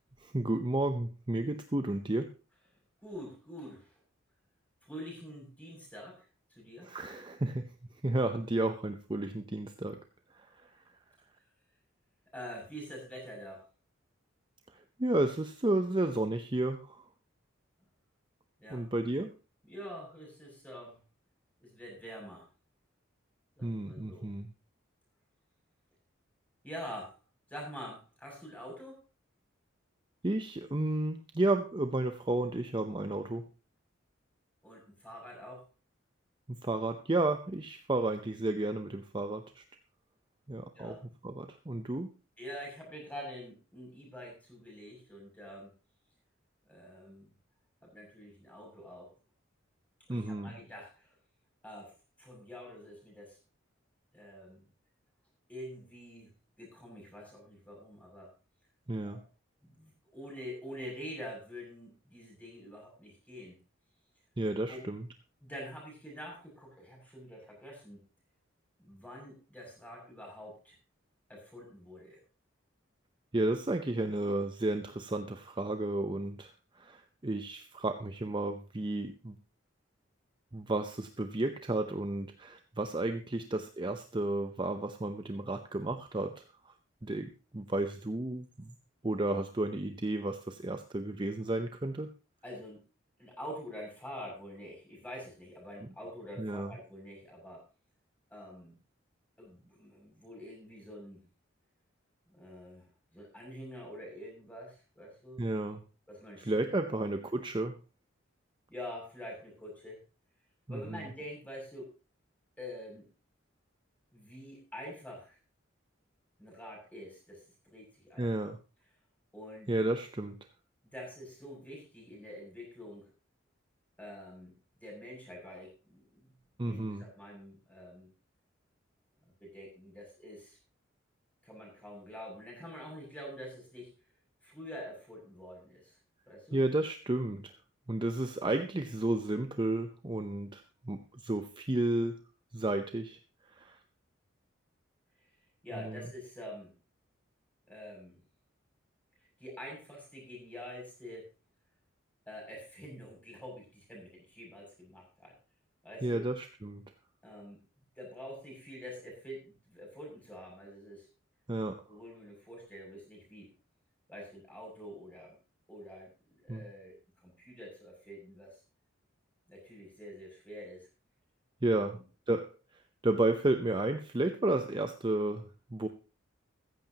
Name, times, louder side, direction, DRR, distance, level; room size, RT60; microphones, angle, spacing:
voice 1, 0.2-2.3 6.8-7.7 8.0-10.0 10.3-10.8 14.7-17.1 18.7-19.3 23.6-24.5 30.2-33.5 36.6-39.6 40.5-40.9 41.2-42.1 50.1-50.5 58.9-59.2 64.4-65.1 73.3-79.3 80.5-86.7 87.0-88.7 89.0-92.1 96.4-96.7 105.4-105.8 106.4-107.8 110.7-111.1 118.2-118.6 119.7-120.4 126.6-127.0 136.5-137.5 137.9-142.2 142.5-143.2 143.5-143.8 145.8-146.0 156.0-156.8 161.5-161.8 166.5-166.6 171.6-172.0 172.3-175.9, right 2 dB, 25° right, 7 dB, 0.7 m, -32 dB
voice 2, 3.0-3.9 4.8-6.2 6.5-6.9 12.3-13.7 18.6-19.0 19.7-21.0 21.6-22.5 23.6-24.3 26.6-27.2 27.5-29.0 34.6-35.6 40.7-41.0 42.4-45.7 46.7-47.3 47.8-49.1 50.1-51.1 51.6-53.4 54.1-54.6 55.5-56.3 56.6-58.3 59.0-59.2 59.6-63.6 64.7-64.8 65.4-68.0 68.8-70.8 71.3-72.2 92.4-92.8 93.2-97.6 98.3-98.7 99.4-101.2 102.3-105.4 106.1-107.0 108.7-110.0 110.7-111.9 112.6-113.1 114.1-115.4 116.4-117.4 117.7-118.5 119.3-119.7 120.9-123.1 124.0-124.6 124.8-126.3 126.6-128.1 129.2-130.6 131.4-133.9 134.4-135.9 136.3-136.6 145.6-146.7 147.7-148.2 149.4-151.2 152.3-155.3 155.8-156.2 157.2-157.6 158.0-161.1 161.9-163.5 164.1-165.4 165.7-166.1 166.4-168.6 169.5-170.9 171.8-172.0, equal, 10° left, -1 dB, 6.7 m, -46 dB
15.0 x 14.5 x 2.9 m, 0.31 s
head